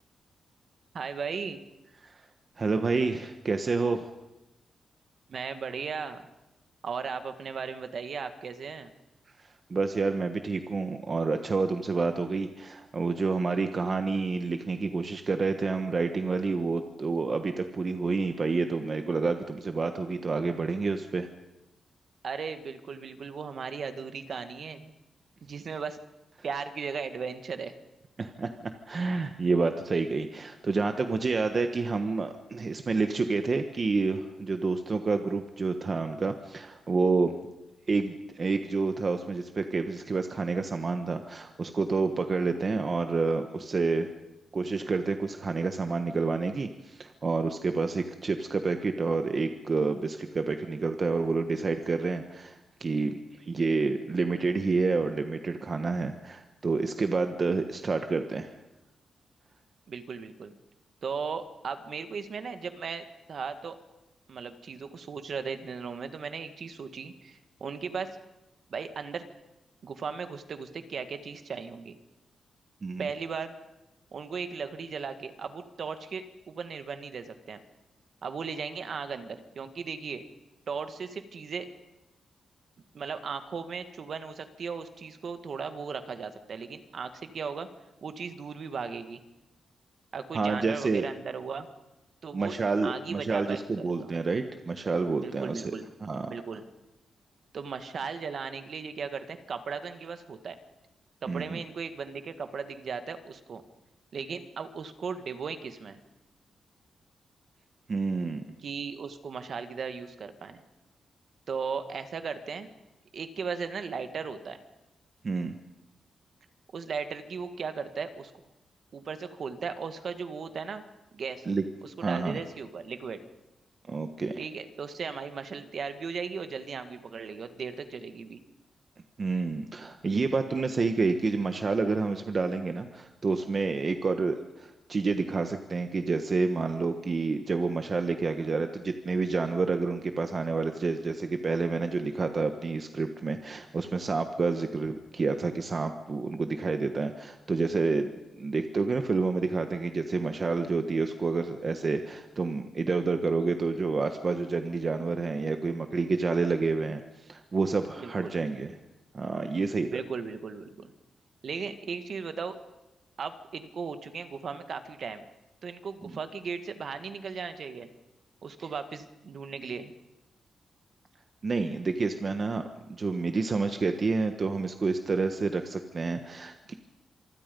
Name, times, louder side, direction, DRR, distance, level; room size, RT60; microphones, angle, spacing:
voice 1, 0.9-1.6 5.3-6.2 6.8-8.9 22.2-24.9 25.4-26.0 26.4-27.7 59.9-60.5 61.0-63.8 64.3-68.1 68.7-69.2 69.8-72.0 73.0-73.5 74.1-77.6 78.2-80.2 80.7-81.7 82.9-87.7 88.0-89.2 90.1-91.7 92.2-92.5 92.8-94.1 95.2-95.8 96.2-96.6 97.5-100.6 101.2-103.6 104.1-106.0 108.6-110.6 111.5-112.7 113.1-114.6 116.7-118.3 118.9-120.8 121.1-121.5 121.8-123.2 124.4-128.4 158.0-158.3 159.9-160.9 161.4-162.6 163.2-165.2 165.6-167.9 168.4-169.9, right 5 dB, 55° right, 9 dB, 1.9 m, -37 dB
voice 2, 2.6-4.1 9.4-21.3 28.2-37.3 37.9-44.1 44.5-58.6 72.8-73.1 90.3-91.1 92.3-95.7 96.0-96.3 101.3-101.6 107.9-108.4 115.2-115.6 121.5-121.6 122.0-122.4 123.9-124.4 129.2-148.1 148.4-158.8 159.1-160.0 166.0-166.1 171.4-172.7 173.0-176.7, right 4 dB, 35° right, 7 dB, 1.2 m, -29 dB
26.5 x 24.0 x 5.4 m, 0.95 s
wide cardioid pair, 135°, 0 cm